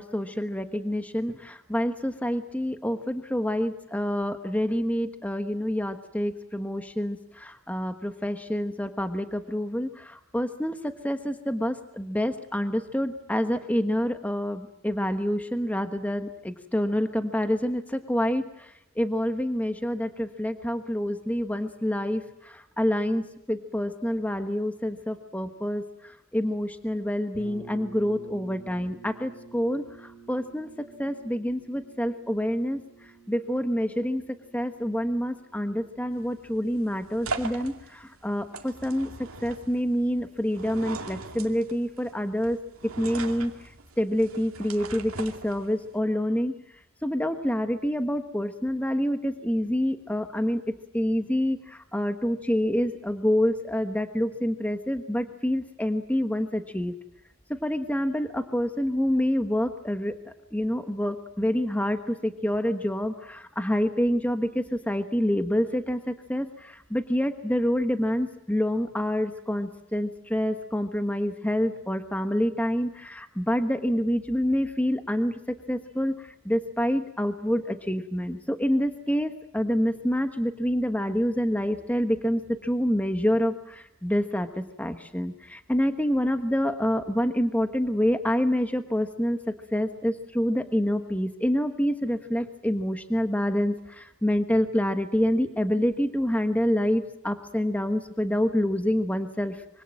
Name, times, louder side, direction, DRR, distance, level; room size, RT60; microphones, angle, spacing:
voice 1, 0.0-32.8 33.3-34.2 34.5-39.1 39.4-43.5 44.0-46.5 47.0-56.9 57.5-99.6, equal, 5° left, 8 dB, 1.2 m, -27 dB
sound 1, 27.3-37.0, right 3 dB, 70° left, 5.8 m, -50 dB
sound 2, 36.1-46.0, right 4 dB, 85° right, 2.4 m, -40 dB
25.5 x 25.0 x 7.7 m, 0.75 s
head